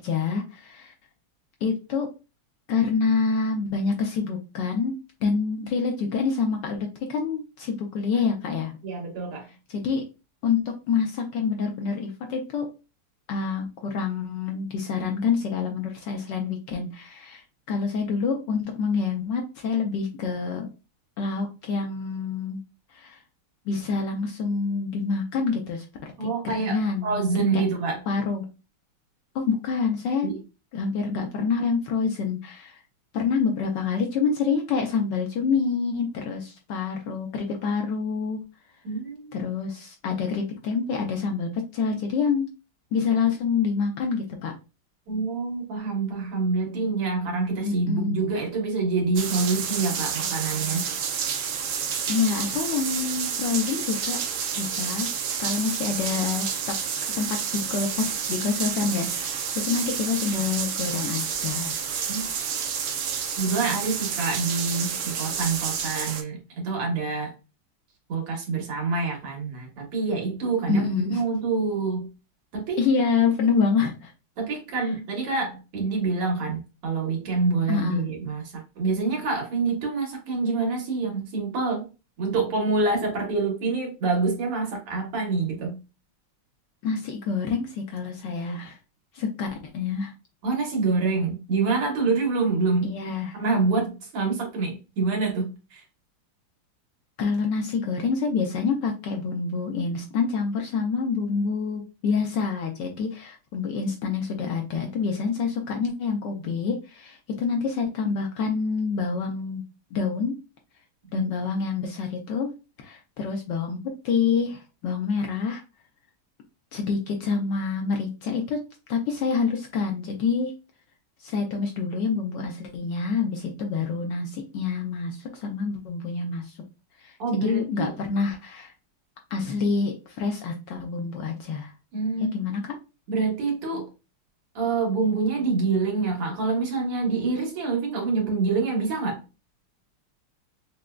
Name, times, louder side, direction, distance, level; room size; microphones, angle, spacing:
voice 1, 0.0-0.9 1.6-2.1 2.7-4.9 5.2-8.7 9.7-10.0 10.4-12.7 13.3-20.7 21.2-22.6 22.9-23.2 23.7-25.8 26.2-27.6 28.1-28.4 29.3-30.3 30.7-32.8 33.1-38.4 39.3-42.5 42.9-44.5 47.6-48.2 52.1-54.2 54.6-55.1 55.4-56.6 57.2-61.8 70.7-71.2 72.8-74.1 77.7-78.0 86.8-88.8 89.1-90.1 92.9-93.4 97.2-109.6 109.9-110.4 111.1-112.5 112.8-113.8 114.0-115.6 116.7-118.6 118.9-120.5 121.2-126.6 127.0-127.2 127.4-128.7 129.3-131.7 132.2-132.8, left 5 dB, 75° left, 1.1 m, -27 dB
voice 2, 8.8-9.5 26.2-28.0 30.2-30.4 38.8-39.4 45.1-50.9 62.1-62.3 63.4-67.3 68.1-72.1 72.5-72.8 74.4-81.9 82.2-85.8 90.4-93.0 93.3-95.8 111.2-111.3 127.2-127.9 131.9-132.4 133.1-133.9 134.6-139.2, right 4 dB, 90° right, 2.2 m, -26 dB
sound 1, 49.2-66.2, right 7 dB, 75° right, 1.3 m, -29 dB
6.0 x 2.2 x 2.3 m
omnidirectional pair, 2.4 m